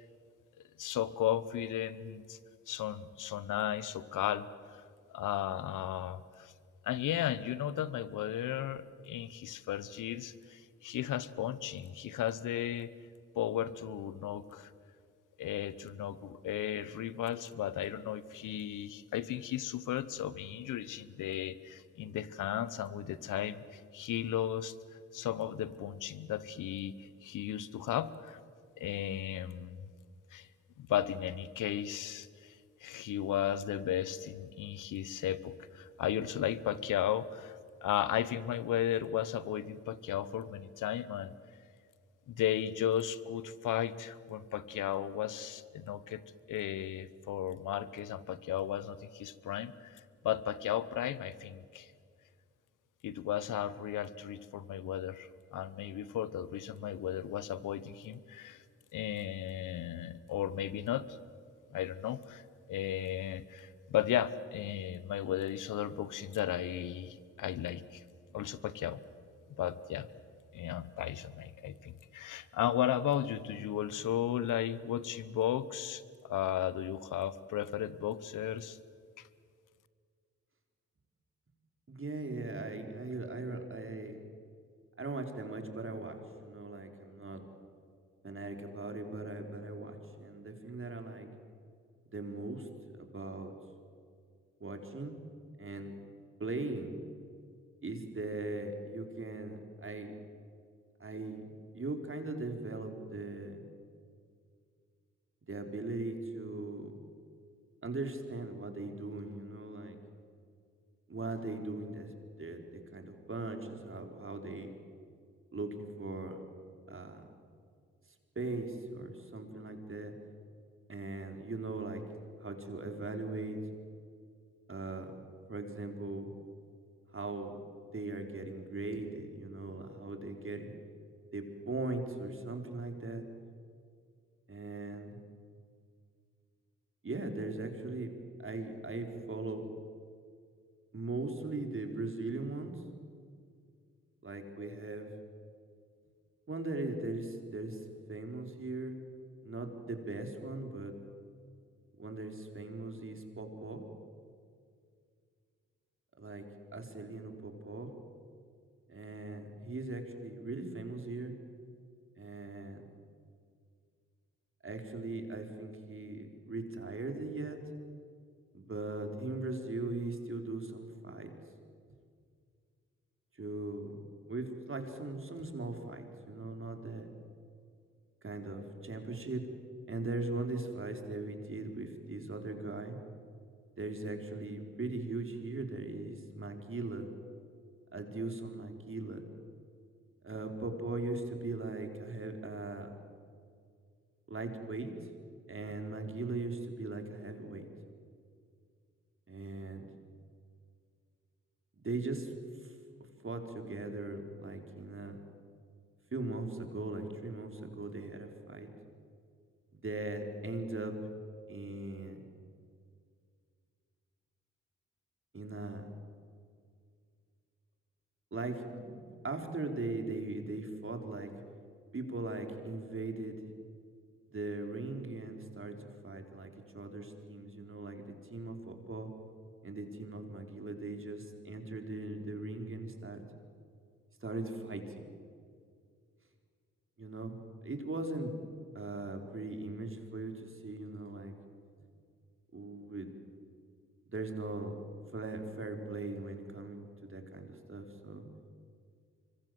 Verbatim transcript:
so confident, so so nice, so calm. Uh, and yeah, and you know that my brother in his first years, he has punching. He has the power to knock uh, to knock uh, rivals, but I don't know if he. I think he suffered some injuries in the in the hands, and with the time he lost some of the punching that he he used to have. Um, but in any case, he was the best in, in his epoch. I also like Pacquiao. Uh, I think Mayweather was avoiding Pacquiao for many time, and they just could fight when Pacquiao was knocked uh, for Marquez, and Pacquiao was not in his prime. But Pacquiao prime, I think it was a real treat for Mayweather, and maybe for that reason Mayweather was avoiding him, uh, or maybe not. I don't know. Uh, but yeah, uh, Mayweather is other boxing that I I like. Also Pacquiao, but yeah, yeah Tyson. I, I think. And what about you? Do you also like watching box? Uh, do you have preferred boxers? Yeah, yeah. I I I I, I don't watch that much, but I watch. You know, like I'm not fanatic about it, but I but I watch. And the thing that I like the most about watching and playing is that you can I I you kind of develop the the ability to understand what they doing, you know, like what they doing, that's the the kind of punches, how how they looking for uh space or something like that, and you know like how to evaluate, uh for example, how they are getting graded, you know, how they getting the points or something like that. And yeah, there's actually I I follow mostly the Brazilian ones. Like we have one that is that is that is famous here, not the best one, but one that is famous is Popó, like Acelino Popó, and he's actually really famous here. And actually, I think he retired yet, but in Brazil he still do some fights to with like some some small fights, you know, not the kind of championship. And there's one this fight that we did with this other guy. There's actually pretty huge here. There is Maguila, Adilson Maguila. Uh, Popo used to be like a he- uh, lightweight, and Maguila used to be like a heavyweight. And they just f- fought together like in a few months ago, like three months ago. They had a fight that ended up in in a like after they they they fought, like people like invaded the ring and started to fight like each other's teams, you know, like the team of Popo and the team of Maguila. They just entered the, the ring and start started fighting, you know. It wasn't uh pretty image for you to see, you know, like with there's no fair, fair play when it comes to that kind of stuff. So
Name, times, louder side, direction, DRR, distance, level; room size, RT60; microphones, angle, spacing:
voice 1, 0.8-2.4 2.7-4.5 5.1-6.5 6.9-12.9 13.4-14.7 15.4-24.7 25.1-28.4 28.8-29.8 30.3-30.5 30.8-32.5 32.8-41.3 42.3-46.2 46.5-51.9 53.0-58.6 58.9-61.2 61.7-62.4 62.7-68.0 68.3-69.0 69.6-70.1 70.5-78.8, left 11 dB, 80° left, 17 dB, 0.9 m, -35 dB
voice 2, 81.9-84.2 85.0-87.4 88.2-91.3 92.1-92.7 93.0-93.5 94.6-95.1 95.6-95.9 96.4-97.0 97.8-100.1 101.0-103.6 105.5-106.9 107.8-110.0 111.1-112.1 112.4-112.6 112.9-114.7 115.5-116.4 116.9-117.2 118.4-120.1 120.9-122.0 122.4-123.6 124.7-125.2 125.5-126.3 127.1-127.6 127.9-130.7 131.3-133.2 134.5-135.2 137.0-138.1 138.4-139.6 140.9-142.8 144.2-145.1 146.5-148.9 149.4-150.9 152.0-153.8 156.2-156.5 156.7-157.9 158.9-161.3 162.2-162.8 164.6-167.6 168.5-171.3 173.4-177.1 178.2-179.4 179.9-183.0 183.8-187.1 187.9-189.2 190.2-192.9 194.3-194.9 195.5-197.7 199.3-199.9 201.8-202.3 202.6-202.7 203.2-205.2 206.1-208.7 209.7-211.1 211.5-212.2 215.3-215.9 218.3-221.3 221.9-223.3 224.3-225.8 226.0-229.1 229.6-233.2 234.2-235.1 237.0-238.4 238.7-241.3 242.5-243.1 244.1-244.8 245.1-248.2, right 2 dB, 40° right, 5 dB, 4.2 m, -39 dB
25.0 x 23.5 x 7.8 m, 2.1 s
supercardioid pair, 40°, 31 cm